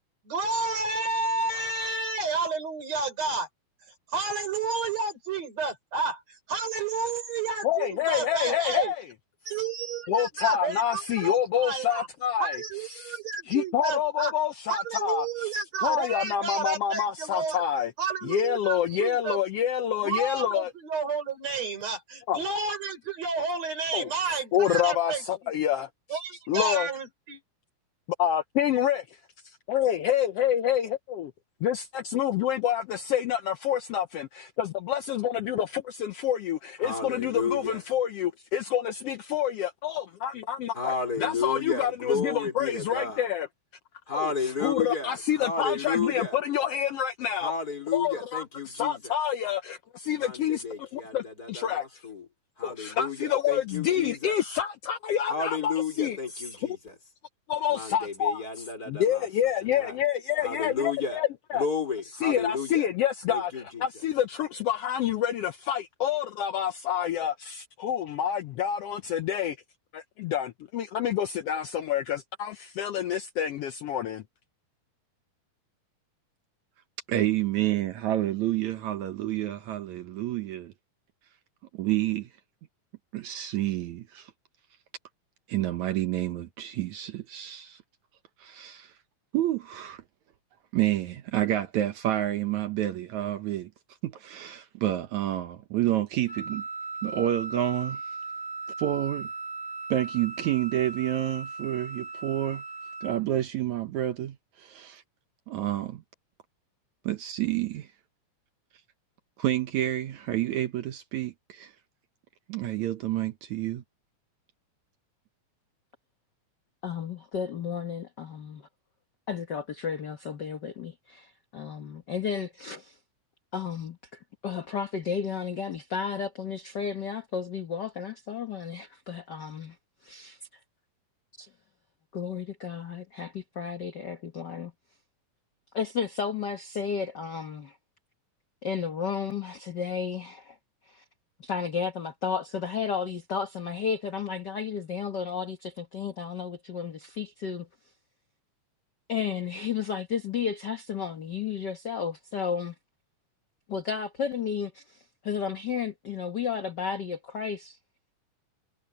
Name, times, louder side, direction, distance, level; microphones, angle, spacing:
voice 1, 0.3-3.5 4.1-8.9 9.5-12.1 12.4-14.4 14.7-17.6 18.0-19.4 20.0-25.2 26.1-27.4, right 4 dB, 55° right, 5.3 m, -31 dB
voice 2, 7.6-9.1 10.1-13.2 13.5-15.5 15.8-17.9 18.2-20.7 22.3-22.4 23.9-24.1 24.5-25.9 26.5-26.9 28.2-29.2 29.4-31.3 31.6-43.5 44.1-47.5 47.9-51.8 52.6-56.4 56.7-56.8 57.5-61.6 62.2-69.6 69.9-74.2, left 10 dB, 85° left, 1.3 m, -28 dB
voice 3, 36.8-37.8 40.7-43.2 44.1-46.4 47.4-49.1 50.1-52.3 52.6-54.3 55.3-56.9 57.7-59.2 59.7-59.9 60.4-61.2 61.5-62.9 63.3-63.9, left 5 dB, 25° left, 4.9 m, -32 dB
voice 4, 77.1-80.7 81.7-82.3 83.1-84.3 85.5-87.8 88.4-88.9 89.3-90.0 90.7-93.7 94.0-96.6 97.0-98.0 98.8-99.3 99.9-102.6 103.0-105.0 105.5-106.0 107.0-107.9 109.4-111.7 112.5-113.8, right 13 dB, 70° right, 2.2 m, -29 dB
Wind instrument woodwind instrument, 96.3-103.2, right 3 dB, 50° left, 2.6 m, -38 dB
voice 5, 116.8-118.7 119.3-123.0 123.5-129.8 130.0-130.4 131.4-131.5 132.1-134.7 135.7-137.8 138.6-140.6 140.8-141.0 141.4-147.7 149.1-152.7 153.7-157.8, left 7 dB, 65° left, 1.0 m, -33 dB
omnidirectional pair, 3.7 m